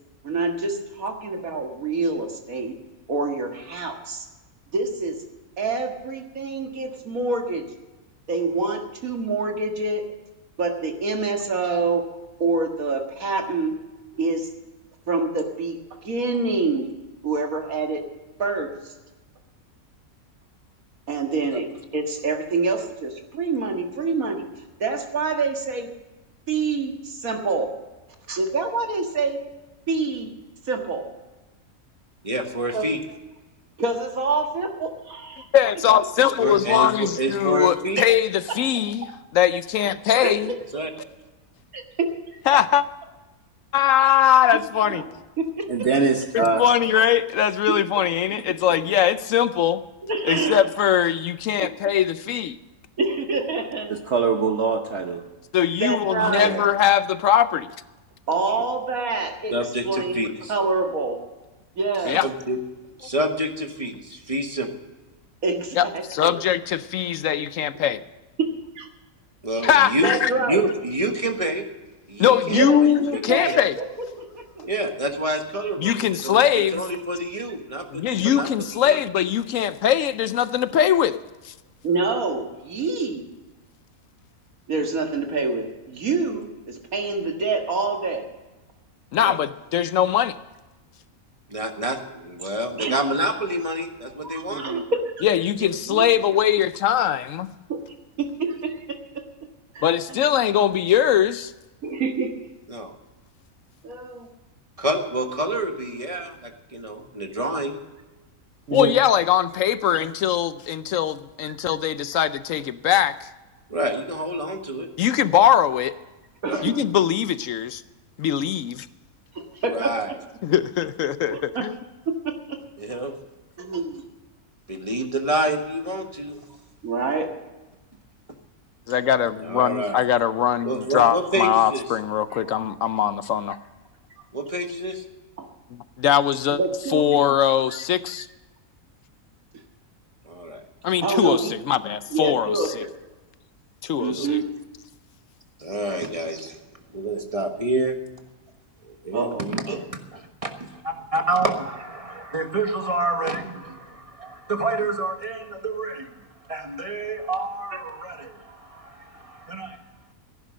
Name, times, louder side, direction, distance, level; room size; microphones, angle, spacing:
voice 1, 0.2-2.8 3.1-4.3 4.7-5.2 5.6-7.6 8.3-10.0 10.6-12.0 12.4-13.8 14.2-14.5 15.1-15.8 16.0-16.9 17.2-18.0 18.4-18.9 21.1-21.7 21.9-24.4 24.8-25.9 26.5-27.7 28.3-29.4 29.9-30.3 30.7-31.1 32.7-32.9 33.8-35.5 39.0-39.1 40.2-40.6 41.7-42.4 44.9-45.0 45.4-45.7 47.7-47.8 50.1-50.6 53.0-53.9 55.8-56.5 58.3-59.5 59.9-60.2 60.5-61.2 61.8-62.2 65.4-66.4 68.4-68.9 70.0-70.6 72.5-74.7 81.8-83.2 84.7-88.2 92.4-92.5 92.8-93.0 94.2-95.0 95.9-96.1 97.7-97.8 98.2-99.2 99.7-99.8 101.8-102.3 103.8-104.3 116.4-116.8 119.3-120.2 121.3-121.6 122.1-122.6 122.9-123.0 123.6-124.0 126.8-127.3 135.4-135.5 136.5-137.0 137.7-137.8 141.0-141.6 142.1-142.7 144.0-144.4 149.1-149.5 157.7-157.8, right 3 dB, 70° right, 2.1 m, -26 dB
voice 2, 32.2-33.0 36.4-38.0 40.7-40.9 56.2-56.7 59.5-60.5 62.2-62.6 63.0-64.7 69.4-70.1 70.4-71.6 72.1-73.6 74.6-78.5 78.8-79.0 89.2-89.4 91.5-94.6 102.7-102.9 104.8-107.8 113.7-114.9 116.4-116.7 119.7-120.2 122.8-123.1 124.7-126.4 129.4-130.0 130.6-131.8 134.3-135.0 140.2-140.6 144.1-144.3 145.6-146.6 146.9-148.0 148.8-159.8, right 1 dB, 25° right, 1.3 m, -28 dB
voice 3, 35.5-39.1 39.3-40.5 42.5-42.8 43.7-45.0 46.3-49.8 50.2-52.6 55.5-57.7 62.1-62.3 65.8-68.0 69.6-70.3 72.2-73.7 75.8-76.8 77.9-81.5 89.1-90.4 95.2-97.5 99.8-101.5 108.7-113.3 115.0-115.9 116.6-117.8 118.2-118.9 120.4-121.7 128.9-133.6 135.7-136.6 136.9-138.3 140.8-142.8 143.8-144.4, left 10 dB, 70° left, 0.9 m, -21 dB
voice 4, 45.7-46.6 53.9-55.2 94.5-94.8 108.7-108.9, right 5 dB, 55° right, 1.2 m, -23 dB
15.0 x 11.0 x 6.2 m
omnidirectional pair, 1.5 m